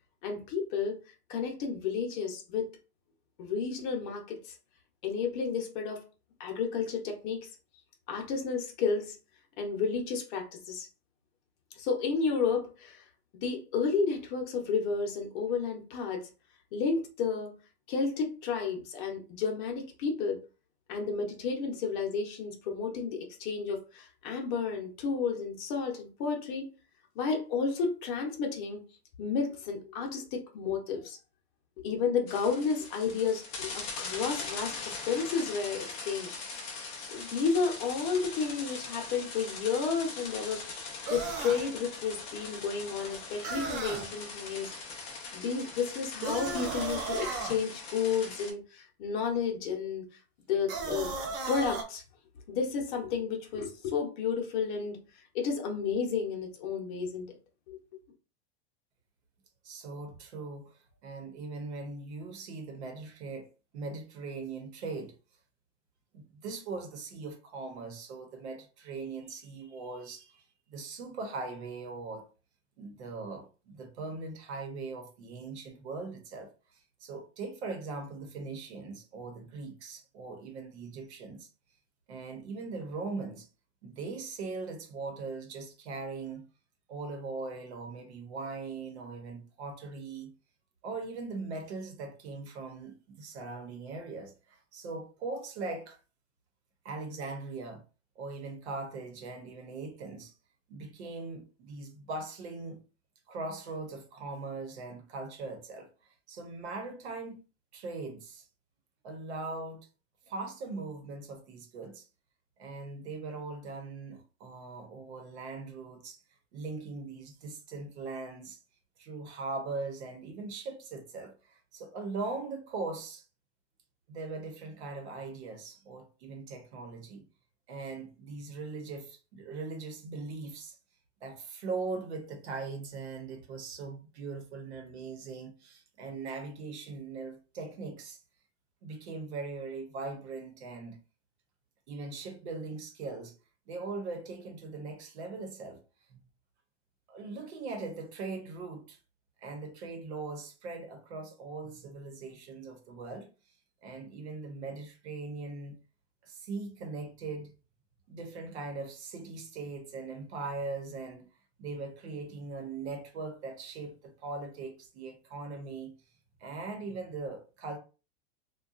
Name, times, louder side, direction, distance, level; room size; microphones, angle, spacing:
voice 1, 0.2-1.0 1.3-2.8 3.4-4.6 5.0-6.0 6.4-7.5 8.1-9.2 9.6-10.9 11.7-13.0 13.4-16.3 16.7-17.5 17.9-20.4 20.9-26.7 27.2-28.8 29.2-31.2 31.8-36.3 37.0-44.7 45.3-50.1 50.5-51.1 51.5-52.0 52.5-55.0 55.3-57.3 57.7-57.8, left 5 dB, 50° left, 0.7 m, -32 dB
sound 1, 32.3-48.5, left 4 dB, 20° left, 0.3 m, -41 dB
sound 2, 41.1-41.7 43.4-44.1 46.2-47.6 50.7-51.8, right 4 dB, 35° right, 0.5 m, -35 dB
voice 2, 59.6-65.1 66.1-72.3 72.8-81.5 82.1-83.5 83.8-86.4 86.9-90.3 90.8-96.0 96.8-97.8 98.2-100.3 100.7-102.8 103.3-107.4 107.7-108.5 109.0-109.9 110.3-112.1 112.6-116.2 116.5-118.6 119.0-123.2 124.1-127.2 127.7-130.8 131.2-138.2 138.8-141.0 141.9-143.4 143.7-145.8 146.1-146.2 147.1-149.0 149.4-153.3 153.8-155.8 156.2-157.5 158.1-161.3 161.6-165.9 166.4-167.8, right 3 dB, 80° right, 0.9 m, -40 dB
2.7 x 2.3 x 2.4 m
supercardioid pair, 155°, 32 cm